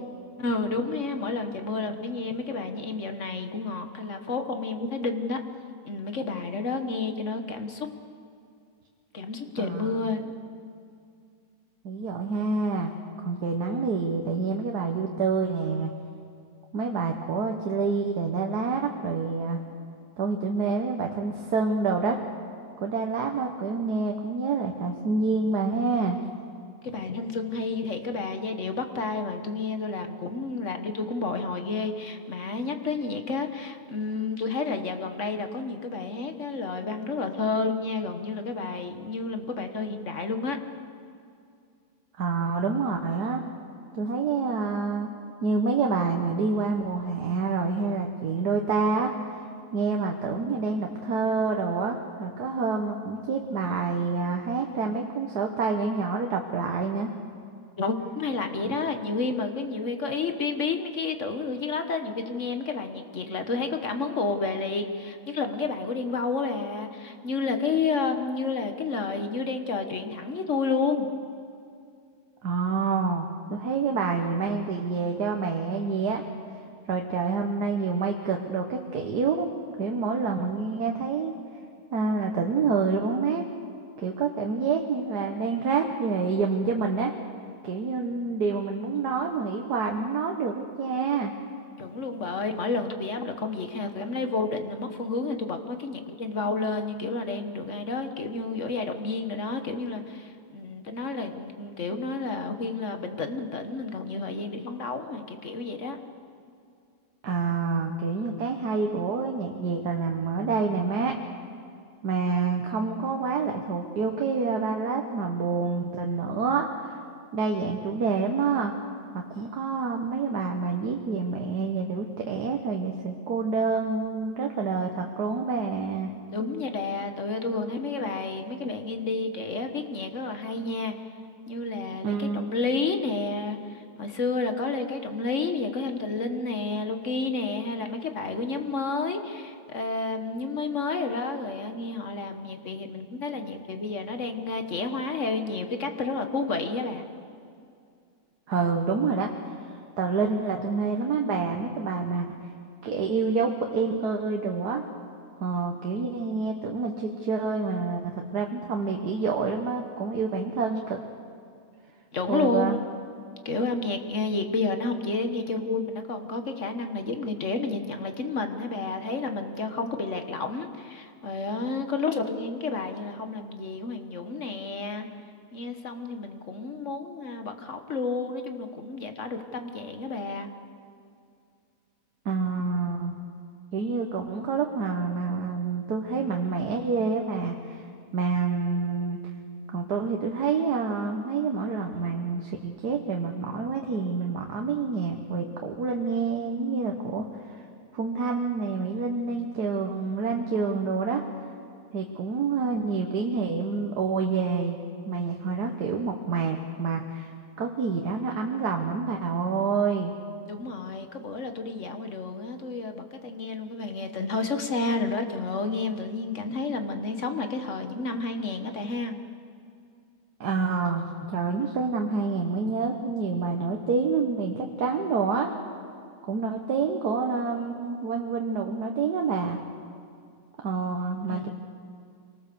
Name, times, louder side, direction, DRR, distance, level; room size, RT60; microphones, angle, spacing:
voice 1, 0.4-5.4 5.8-7.9 9.1-10.4 26.8-40.6 57.8-71.1 91.8-106.0 126.3-131.0 131.5-147.0 162.1-162.9 163.4-175.1 175.5-180.5 210.5-219.1 231.3-231.5, left 4 dB, 50° left, 7 dB, 1.6 m, -30 dB
voice 2, 9.6-10.0 11.8-12.9 13.2-15.9 16.7-19.6 20.2-22.2 22.8-26.2 42.2-43.4 43.9-45.1 45.4-49.3 49.7-57.1 58.6-58.7 72.4-76.2 76.9-79.5 79.8-81.3 81.9-83.5 84.0-87.2 87.6-91.3 107.2-111.2 112.0-117.0 117.3-118.7 119.1-126.1 132.0-132.5 148.5-149.3 150.0-152.3 152.8-154.9 155.4-161.0 162.3-162.7 182.2-183.1 183.7-187.8 188.1-189.2 189.7-197.2 197.9-201.2 201.9-204.8 205.1-207.3 207.6-210.1 220.4-225.5 226.3-229.6 230.6-231.5, right 4 dB, 90° right, 3 dB, 1.7 m, -27 dB
25.5 x 19.0 x 6.9 m, 2.3 s
omnidirectional pair, 1.7 m